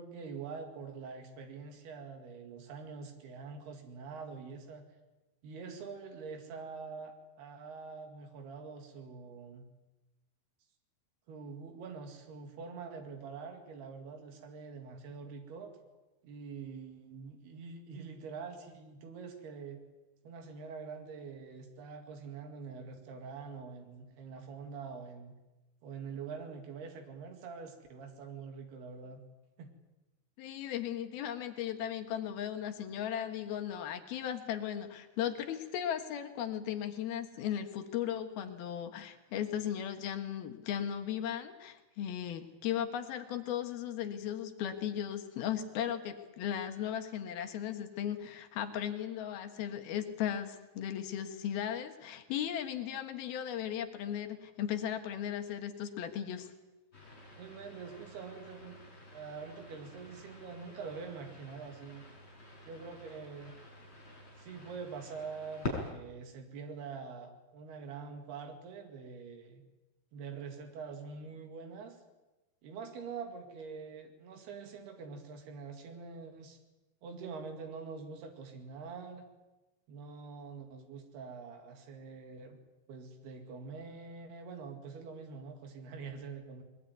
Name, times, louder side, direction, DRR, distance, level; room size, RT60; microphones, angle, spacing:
voice 1, 0.0-4.8 5.4-9.7 11.3-15.8 16.2-19.8 20.2-25.3 25.8-29.2 29.6-29.7 57.4-58.8 59.1-62.0 62.6-63.6 64.4-69.6 70.1-72.0 72.6-76.6 77.0-79.2 79.9-82.6 82.9-86.6, right 5 dB, 85° right, 5 dB, 4.3 m, -45 dB
voice 2, 30.4-56.5, left 10 dB, 75° left, 7 dB, 3.3 m, -36 dB
sound 1, 56.9-65.9, left 2 dB, 15° left, 6.2 m, -46 dB
22.0 x 21.0 x 9.5 m, 1.1 s
omnidirectional pair, 4.4 m